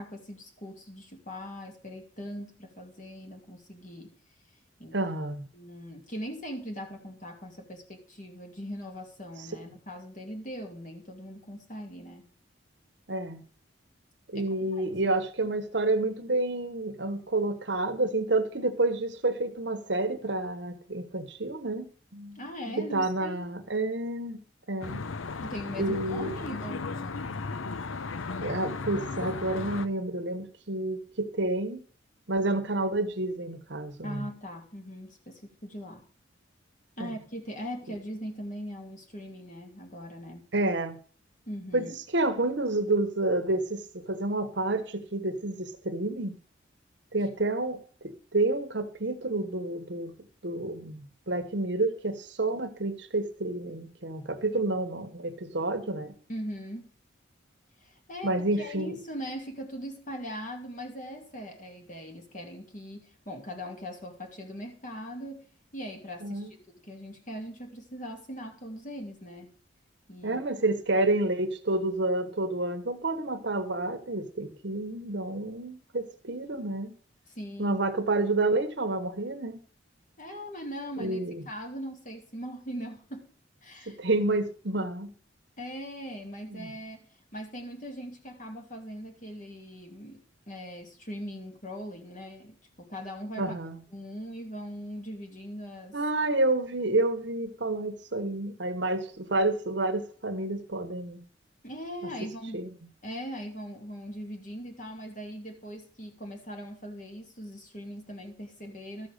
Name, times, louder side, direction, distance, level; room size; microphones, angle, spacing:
voice 1, 0.0-4.1 4.8-5.0 5.5-12.3 14.3-15.5 22.3-23.4 25.4-27.4 34.0-36.0 37.0-40.5 41.5-41.9 56.3-56.9 57.8-65.4 65.7-69.5 70.1-70.4 77.3-77.8 80.2-81.2 81.4-83.3 83.6-84.0 85.6-90.2 90.5-93.6 93.9-96.0 101.6-102.7 103.0-109.1, equal, 40° left, 2.6 m, -40 dB
voice 2, 4.9-5.4 13.1-13.4 14.3-22.4 22.7-24.4 24.7-25.0 25.8-26.3 28.4-31.8 32.3-34.2 37.0-37.1 40.5-41.0 41.7-46.4 47.1-50.1 50.4-56.1 58.2-58.9 66.2-66.5 70.2-76.9 77.6-79.6 81.0-81.4 83.9-85.1 86.5-86.7 93.4-93.8 95.9-101.2 102.5-102.7, right 2 dB, 60° right, 1.2 m, -29 dB
Traffic noise roadway noise, 24.8-29.9, left 4 dB, 85° left, 0.7 m, -36 dB
13.5 x 6.3 x 6.6 m
head